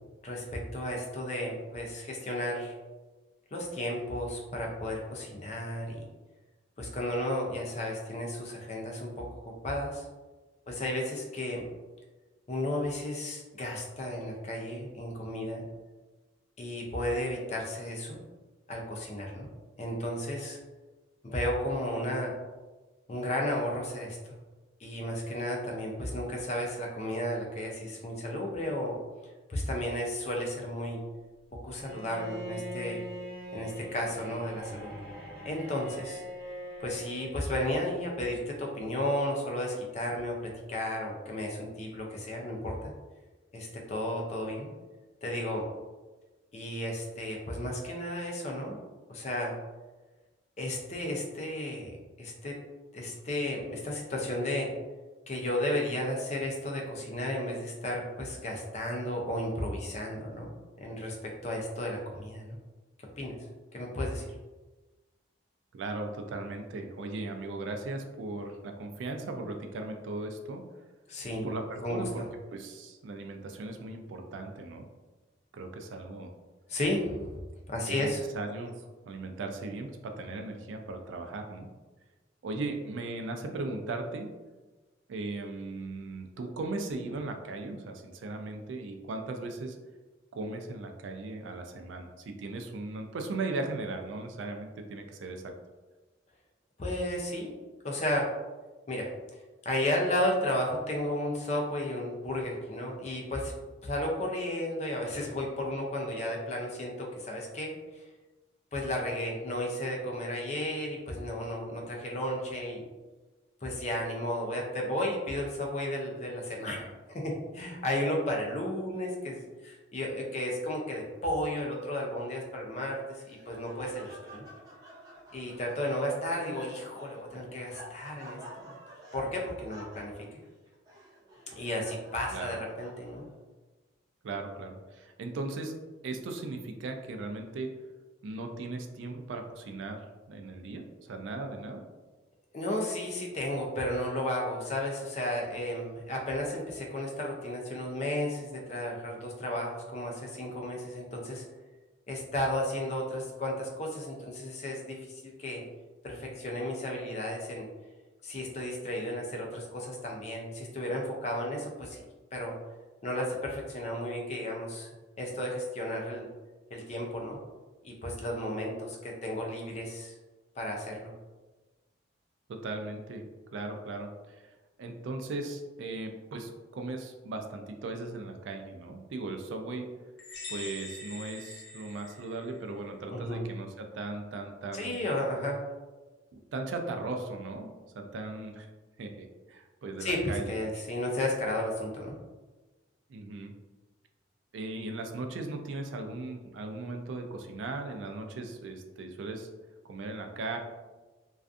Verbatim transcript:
respecto a esto de, pues, gestionar los tiempos para poder cocinar y, pues, cuando uno, ya sabes, tiene sus agendas un poco ocupadas, pues, hay veces que uno a veces gasta en la calle en comida y puede evitarse eso al cocinar, ¿no? Entonces, veo como una un gran ahorro hacer esto. Y más que nada también, pues, nunca sabes la comida de la calle si es muy salubre o, pues, también es suele ser muy poco saludable en este en este caso, ¿no?, de la salud. Entonces, pues sí, pues venía ahí a pedirte tu opinión, o solo desquitarme o platicar, o que me des un tip, lo que sea, no importa. Este, todo todo bien. Te digo, y, este, pues, más que nada eso, ¿no? O sea, este este este este esta situación de que yo debería de hacer esto de cocinar en vez de estar, pues, gastando o improvisando, ¿no? En respecto a esto de la comida, ¿no? ¿Qué opinas? ¿Qué me puedes decir? Claro, totalmente. Oye, amigo, gracias por la confianza, por platicarme todo esto y por la Sí, con apertura, porque gusto. pues la alimentación es muy importante, ¿no? Creo que es algo Sí, así muy es, así es. necesario alimentarse bien, pues para tener energía para trabajar, ¿no? Oye, me nace preguntarte, em, ¿tú comes seguido en la calle? O sea, sinceramente, ¿y cuántas veces comes en la calle a la semana? Si tienes una, pues una idea general, no necesariamente tiene que ser exacto. Pues sí, o sea, mira, ahí al lado del trabajo tengo un Subway y un Burger King, ¿no? Y pues salgo corriendo y a veces voy por uno cuando ya de plano siento que, ¿sabes qué? Pues la regué, no hice de comer ayer y pues no, no, no traje lonche y pues ya ni modo, voy a- te voy y pido el Subway del- de, la semana. Hay uno para el lunes que es, y, eh, que es como que de pollo, el otro de albóndigas para el martes y pues no puedes elegir, ¿no? Y trato de no gastar, digo: "Híjole, voy a tener que gastar en esto". ¿Por qué? Porque no lo planifiqué. Y así pasa de Claro. repente, ¿no? Claro, claro. Entonces, ¿esto significa que realmente no tienes tiempo para cocinar en el día? O sea, nada de nada. No, sí, sí tengo, pero no lo hago, ¿sabes? O sea, em, apenas empecé con esta rutina hace unos meses, de trabajar dos trabajos como hace cinco meses, entonces he estado haciendo otras cuantas cosas, entonces es difícil que perfeccione mis habilidades en si estoy distraído en hacer otras cosas también. Si estuviera enfocado en eso, pues sí, pero no las he perfeccionado muy bien, que digamos, esto de gestionar el el tiempo, ¿no? Y pues los momentos que tengo libres para hacerlo. Totalmente, claro, claro. Entonces, eh, pues comes bastantito a veces en la calle, ¿no? Digo, el Subway, pues no es lo más saludable, pero bueno, tratas de que no Ujú. sea tan, tan, Sí, tan, ajá. tan chatarroso, ¿no? O sea, tan, pues de la Sí, pues calle. que sí, no sea descarado el asunto, ¿no? Ujú. ¿Y en las noches no tienes algún algún momento de cocinar? ¿En las noches, este, sueles comer en la calle?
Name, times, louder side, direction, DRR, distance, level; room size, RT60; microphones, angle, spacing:
voice 1, 0.2-2.7 3.5-6.0 6.8-10.0 10.7-11.6 12.5-15.6 16.6-18.2 18.7-19.5 19.8-20.6 21.2-22.3 23.1-24.4 24.8-29.0 29.5-31.0 31.6-33.0 33.5-34.9 35.4-36.2 36.8-42.9 43.5-44.7 45.2-45.7 46.5-48.8 49.1-49.5 50.6-51.9 52.2-52.6 52.9-54.7 55.3-60.5 60.8-62.6 63.2-63.4 63.7-64.3 71.1-71.5 71.8-72.3 76.7-77.4 77.7-78.2 96.8-98.3 98.9-99.1 99.6-103.5 103.8-108.0 108.7-112.8 113.6-124.4 125.3-128.7 129.1-130.1 131.5-133.2 142.5-151.5 152.1-155.6 156.0-157.7 158.2-162.0 162.3-162.5 163.0-164.9 165.2-166.3 166.7-167.4 167.8-170.1 170.6-171.1 183.1-183.4 184.7-185.6 190.0-192.2, left 1 dB, 35° left, 0 dB, 0.4 m, -33 dB
Bowed string instrument, 31.8-37.3, equal, 5° right, 0.9 m, -42 dB
voice 2, 65.7-70.6 71.4-72.2 72.5-74.9 75.5-76.3 77.9-81.7 82.4-84.3 85.1-89.8 90.3-95.5 132.3-132.6 134.2-135.7 136.0-137.7 138.2-141.8 172.5-173.2 173.5-174.4 174.8-179.9 180.5-185.0 186.5-187.7 187.9-188.7 189.0-190.6 193.1-193.5 194.5-199.5 199.8-200.6, right 2 dB, 85° right, 5 dB, 0.3 m, -38 dB
Laughter, 122.8-133.4, equal, 20° right, 0.5 m, -50 dB
sound 1, 180.2-182.8, left 2 dB, 70° left, 0.8 m, -43 dB
2.4 x 2.3 x 2.4 m, 1.2 s
head